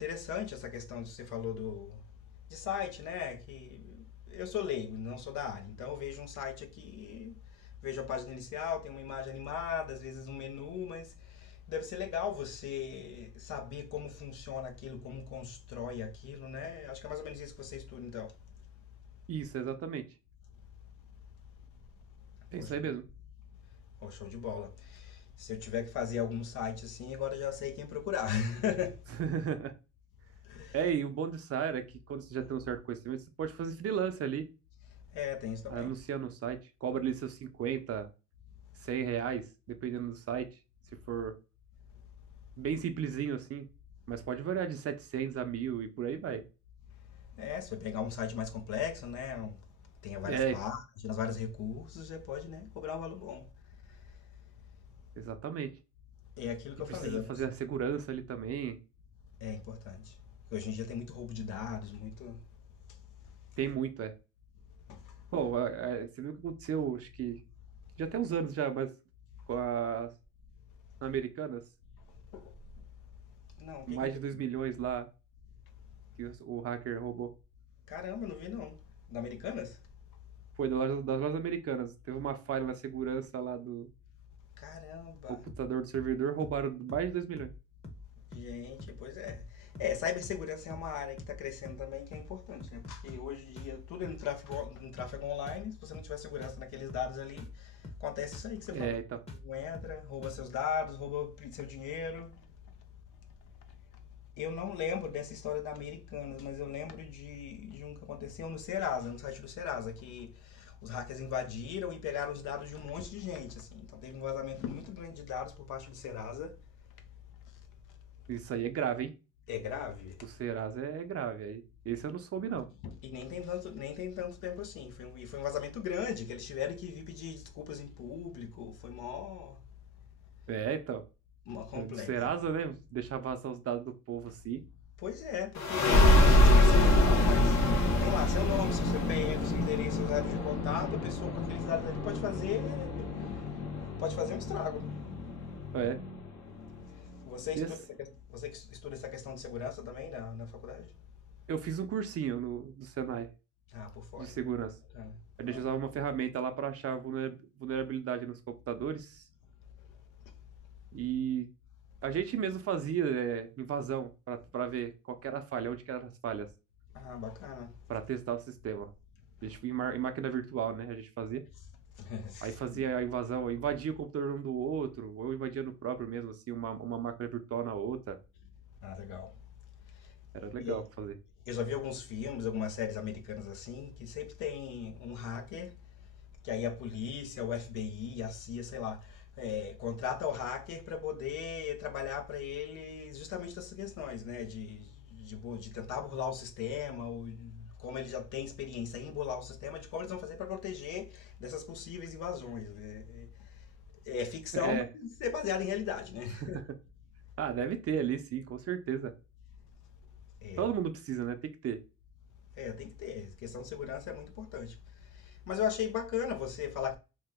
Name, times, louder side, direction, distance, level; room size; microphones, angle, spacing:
voice 1, 0.0-2.0 2.5-7.4 7.8-18.3 22.5-22.7 24.0-29.0 30.5-30.8 35.1-35.9 47.4-49.6 50.0-53.5 56.4-57.4 59.4-60.1 60.5-62.4 64.9-65.0 72.3-72.4 73.6-74.4 77.9-78.8 79.1-79.8 84.6-85.4 88.3-97.7 98.0-99.0 99.4-102.3 104.4-116.5 119.5-120.2 122.8-129.6 131.5-132.3 135.0-143.1 144.0-144.9 147.2-147.6 148.0-150.9 153.7-154.6 154.9-155.2 155.4-155.7 166.9-167.7 172.0-172.8 178.8-179.3 180.6-180.8 181.5-185.7 186.4-203.3 204.1-206.6 210.4-210.7 212.6-214.7 215.5-217.0, left 8 dB, 85° left, 0.6 m, -38 dB
voice 2, 19.3-20.1 22.5-23.1 29.2-29.7 30.7-34.5 35.7-38.1 38.8-40.5 41.1-41.4 42.6-43.7 44.1-46.4 50.3-50.6 55.2-55.8 56.9-58.8 63.6-64.1 65.3-67.4 68.0-69.0 69.5-70.1 71.0-71.6 73.9-75.1 76.2-77.3 80.6-83.9 85.3-87.5 98.7-99.2 118.3-119.2 120.4-122.7 130.5-131.0 131.7-134.6 145.7-146.0 147.6-147.7 151.5-153.3 154.2-154.8 155.4-159.2 160.9-161.5 162.0-166.5 167.9-168.9 169.4-171.4 172.4-178.2 180.3-181.1 204.5-204.9 206.5-206.6 207.4-209.1 210.6-211.8, right 8 dB, 50° right, 0.6 m, -34 dB
sound 1, 85.5-85.7 85.9-86.2 86.4-86.6 86.9-87.1 87.4-87.6 87.8-88.1 88.3-88.5 88.8-89.0 89.3-89.5 89.8-90.0 90.2-90.4 90.7-90.9 91.2-91.4 91.7-91.9 92.1-92.3 92.6-93.3 93.6-93.8 94.0-94.3 94.5-94.7 95.0-95.2 95.5-95.7 95.9-96.2 96.4-96.6 96.9-97.1 97.4-97.6 97.8-98.1 98.3-98.5 98.8-99.0 99.3-99.5 99.7-100.0 100.2-100.4, left 2 dB, 20° left, 0.8 m, -45 dB
sound 2, 135.6-146.8, left 1 dB, 65° left, 0.9 m, -26 dB
2.9 x 2.1 x 3.5 m
cardioid pair, 90°, 30 cm